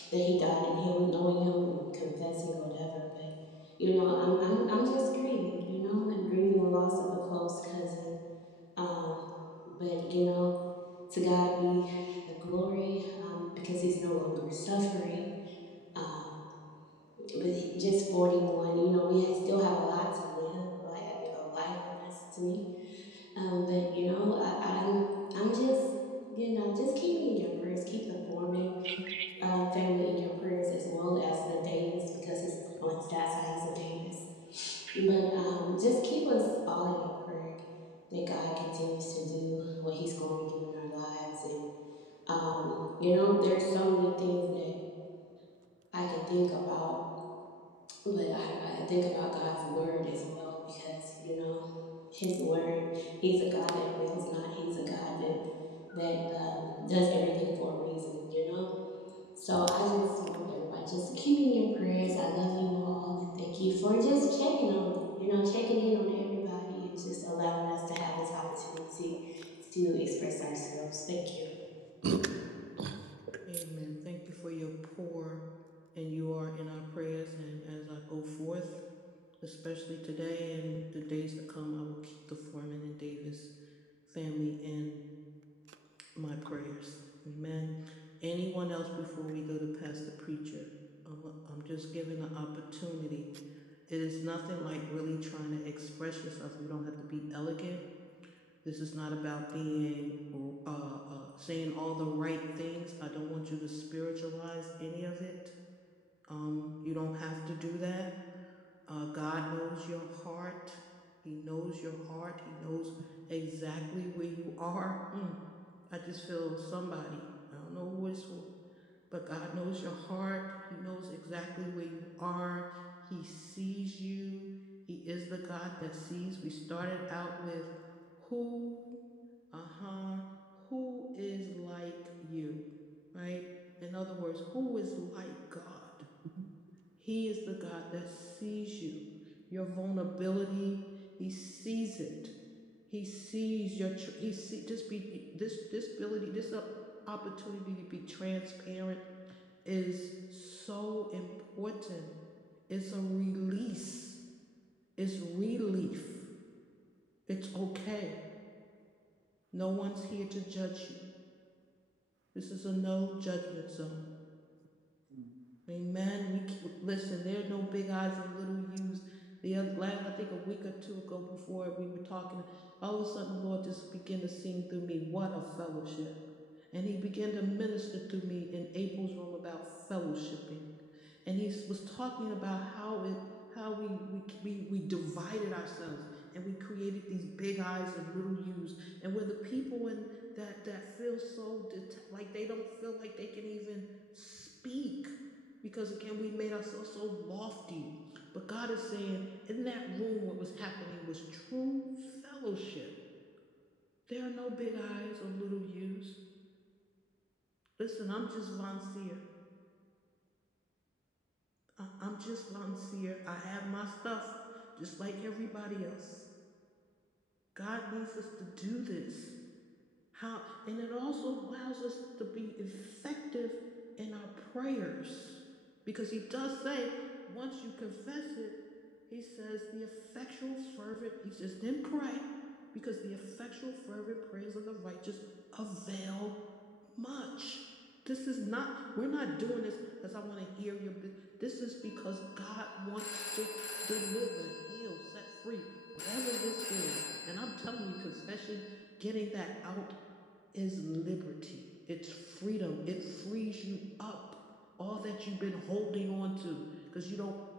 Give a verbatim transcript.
that he died and him knowing him and confessing or whatever. But you know, I'm I'm I'm just grieving, you know, and grieving the loss of a close cousin. Um, but you know, to God be the glory, um, because he's no longer suffering. Um, but just forty-one, you know, we still have a lot to live, like a life of destiny. Um, but you know, I, I'm I'm just, you know, just keep me in your prayers. Keep the Foreman uh, family in your prayers, as well as the Davis, because his on his dad's side he's a Davis. But um, just keep us all in your prayer, that God continues to do what he's going to do in our lives. And um, you know, there's so many things that I can think about, but I, I think about God's word as well, because you know, his word, he's a God that wills not. He's a God that that um, does everything for a reason, you know. So I just want everybody just keep me in your prayers. I love you all, and thank you for just checking on me, you know, checking in on everybody, and just allowing us to have this opportunity to express ourselves. Thank you. Amen. Thank you for your pour, and you are in our prayers. And as I go forth, especially today and the days to come, I will keep the Foreman and Davis family in my prayers. Amen. Anyone else before we go to Pastor Preacher? I'm just giving an opportunity. It is nothing like really trying to express yourself. You don't have to be elegant. This is not about being uh, uh, saying all the right things. I don't want you to spiritualize any of it. Um, you don't have to do that. Uh, God knows your heart. He knows your heart. He knows exactly where you are. Mm. I just feel somebody, I don't know who it's for, but God knows your heart. He knows exactly where you are. He sees you. He is the God that sees. We started out with who, uh-huh, who is like you, right? In other words, who is like God? He is the God that sees you, your vulnerability. He sees it. He sees your, he see, just be, this, this ability, this opportunity to be transparent is so important. It's a release. It's relief. It's okay. No one's here to judge you. This is a no judgment zone. Amen. We keep, listen, there are no big eyes and little U's. The other, last, I think a week or two ago before we were talking, all of a sudden the Lord just began to sing through me, what a fellowship. And he began to minister through me in April's room about fellowshipping. And he was talking about how it, how we, we, we, we divided ourselves and we created these big eyes and little U's. And we're the people in, that, that feel so, like they don't feel like they can even speak. Because again, we made ourselves so lofty. But God is saying, in that room, what was happening was true fellowship. There are no big eyes or little U's. Listen, I'm just Von Seer. I'm just Von Seer. I have my stuff, just like everybody else. God needs us to do this. How, and it also allows us to be effective in our prayers. Because he does say, once you confess it, he says the effectual fervent, he says, then pray, because the effectual fervent prayers of the righteous avail much. This is not, we're not doing this because I want to hear your, this is because God wants to deliver, heal, set free, whatever this is. And I'm telling you, confession, getting that out is liberty. It's freedom. It frees you up. All that you've been holding on to, because you don't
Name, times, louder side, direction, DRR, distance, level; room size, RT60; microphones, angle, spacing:
voice 1, 0.0-3.3 3.8-8.1 8.8-9.2 9.7-10.5 11.1-15.6 15.9-16.4 17.2-25.0 25.3-25.8 26.3-28.8 29.4-32.5 32.8-34.1 34.5-37.5 38.1-41.7 42.3-44.8 45.9-47.0 48.0-51.7 52.1-55.4 55.9-58.7 59.4-71.5, equal, 65° left, -2 dB, 1.0 m, -32 dB
voice 2, 28.8-29.3 34.9-35.0 72.0-72.4 72.8-73.6 85.7-85.8 136.2-136.5 165.1-165.3, right 5 dB, 80° right, 9 dB, 0.4 m, -37 dB
voice 3, 73.5-75.4 76.0-78.8 79.4-83.7 84.1-85.0 86.2-87.0 87.2-90.7 91.0-97.8 98.2-98.4 98.7-105.3 106.3-108.1 108.3-110.8 111.2-112.9 113.3-115.4 115.9-118.5 119.1-120.4 120.7-124.5 124.9-127.7 128.2-129.0 129.5-130.2 130.6-131.9 132.2-132.7 133.1-133.4 133.8-135.9 137.0-139.1 139.5-142.1 142.9-146.6 147.1-149.0 149.3-151.3 151.6-152.1 152.7-154.2 155.0-156.3 157.3-158.2 159.5-161.0 162.3-164.1 165.7-176.1 176.7-179.6 179.9-180.7 180.9-183.2 183.5-193.9 194.1-195.2 195.6-202.9 204.1-206.2 207.8-209.2 211.8-216.3 217.6-219.3 220.1-223.6 224.0-225.4 225.9-226.9 227.3-228.5 229.1-232.2 232.7-235.2 235.5-236.3 237.0-237.6 238.1-241.1 241.4-243.5 243.8-245.7 245.9-249.9 250.5-254.2 254.8-257.3, equal, 5° right, -1 dB, 0.3 m, -40 dB
Telephone, 241.8-248.7, left 4 dB, 85° left, 1.1 m, -44 dB
11.5 x 4.7 x 2.9 m, 2.3 s
head